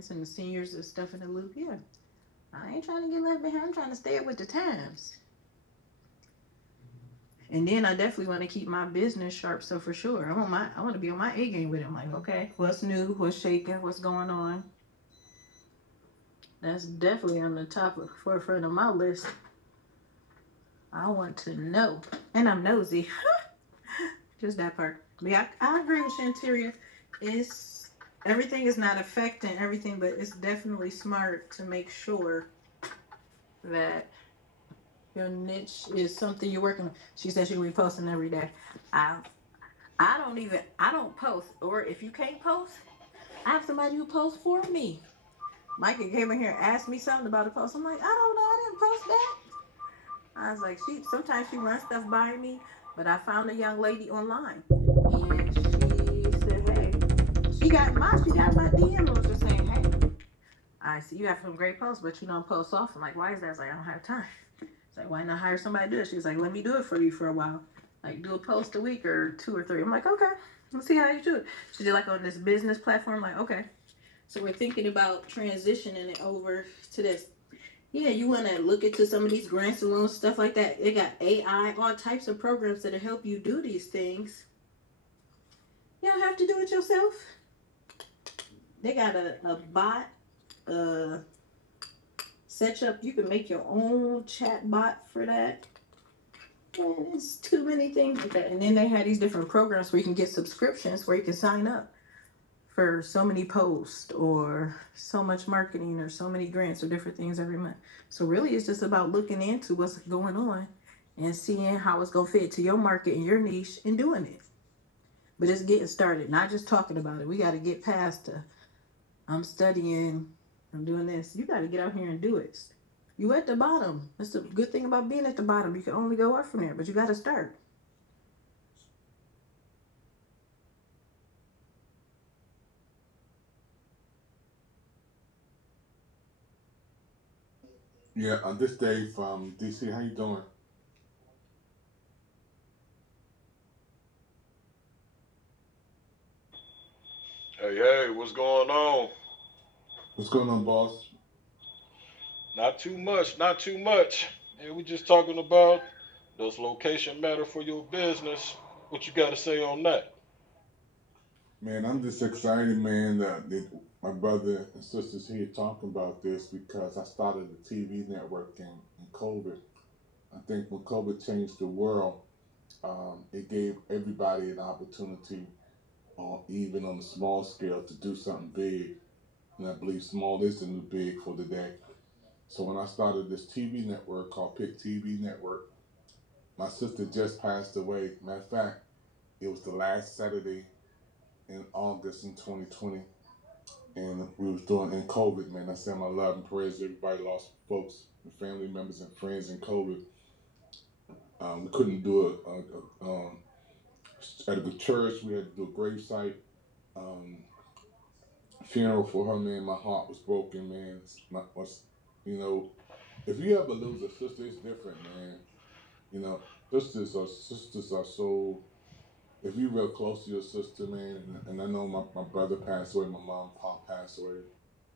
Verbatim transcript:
And the seniors and stuff in the loop here. I ain't trying to get left behind. I'm trying to stay up with the times. And then I definitely want to keep my business sharp. So for sure, I want my I want to be on my A game with it. I'm like, okay, what's new? What's shaking? What's going on? That's definitely on the top of forefront of my list. I want to know, and I'm nosy. Just that part. But yeah, I, I agree with Shanteria. It's everything is not affecting everything, but it's definitely smart to make sure that your niche is something you're working on. She said she'll be posting every day. I I don't even I don't post, or if you can't post, I have somebody who posts for me. Micah came in here and asked me something about a post. I'm like, I don't know, I didn't post that. I was like, she sometimes she runs stuff by me, but I found a young lady online and she said, hey, she got my she got my D M and was just saying, hey, I see you have some great posts, but you don't post often. Like, why is that? I was like, I don't have time. It's like, why not hire somebody to do it? She's like, let me do it for you for a while. Like, do a post a week or two or three. I'm like, okay, let's see how you do it. She did like on this business platform. Like, okay. So we're thinking about transitioning it over to this. Yeah, you want to look into some of these grant salons, stuff like that. They got A I, all types of programs that'll help you do these things. You don't have to do it yourself. They got a, a bot, uh, set up. You can make your own chat bot for that. And it's too many things with that. And then they have these different programs where you can get subscriptions where you can sign up for so many posts or so much marketing or so many grants or different things every month. So really it's just about looking into what's going on and seeing how it's going to fit to your market and your niche and doing it. But it's getting started, not just talking about it. We got to get past the, I'm studying, I'm doing this. You got to get out here and do it. You at the bottom. That's the good thing about being at the bottom. You can only go up from there, but you got to start. Yeah, uh, this Dave from D C. How you doing? Hey, hey, what's going on? What's going on, boss? Not too much, not too much. Yeah, we just talking about does location matter for your business? What you got to say on that? Man, I'm just excited, man, that that my brother and sisters here talking about this because I started a T V network in, in COVID. I think when COVID changed the world, um, it gave everybody an opportunity, uh, even on a small scale, to do something big. And I believe small is the new big for today. So when I started this T V network called Pick T V Network, my sister just passed away. Matter of fact, it was the last Saturday in August in twenty twenty. And we was doing in COVID, man. I send my love and prayers to everybody lost folks and family members and friends in COVID. Um, we couldn't do it uh, uh, um, at the church. We had to do a gravesite um, funeral for her, man. My heart was broken, man. My, was, you know, if you ever lose a sister, it's different, man. You know, sisters are sisters are so. If you're real close to your sister, man, and, and I know my, my brother passed away, my mom, pop passed away,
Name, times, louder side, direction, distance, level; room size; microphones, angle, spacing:
voice 1, 0.0-1.8 2.5-5.2 7.5-14.6 16.6-19.4 20.9-23.4 23.8-27.9 28.2-32.4 32.8-32.9 33.6-34.2 35.1-39.2 40.0-42.8 43.1-45.0 45.8-49.3 50.4-54.6 55.1-57.0 57.5-59.9 60.8-64.4 65.0-67.6 68.0-73.7 74.3-77.2 77.5-84.4 86.0-87.3 88.8-90.1 90.7-91.2 92.2-95.6 96.3-96.5 96.7-101.9 102.8-110.7 111.2-114.4 115.4-118.4 119.3-120.3 120.7-122.7 123.2-127.5, left 3 dB, 75° left, 1.3 m, -29 dB
voice 2, 43.1-43.5 45.4-45.8 49.8-50.4 50.8-51.2 51.6-51.7 52.1-52.2 146.5-149.5 149.9-150.3 151.6-156.1 156.4-160.0, left 1 dB, 10° left, 1.9 m, -28 dB
sound 1, 54.7-60.1, right 2 dB, 55° right, 1.0 m, -23 dB
voice 3, 138.2-140.4 150.2-151.1 161.6-169.6 170.3-172.1 172.8-175.5 176.1-178.9 179.5-181.9 182.2-185.6 186.6-188.7 189.4-190.7 191.5-200.0 201.1-203.4 203.9-206.3 206.9-207.6 208.5-211.8 212.3-212.6 213.3-215.4 216.1-216.4 216.7-218.6 219.4-224.6, equal, 35° right, 2.8 m, -33 dB
12.5 x 6.5 x 7.5 m
head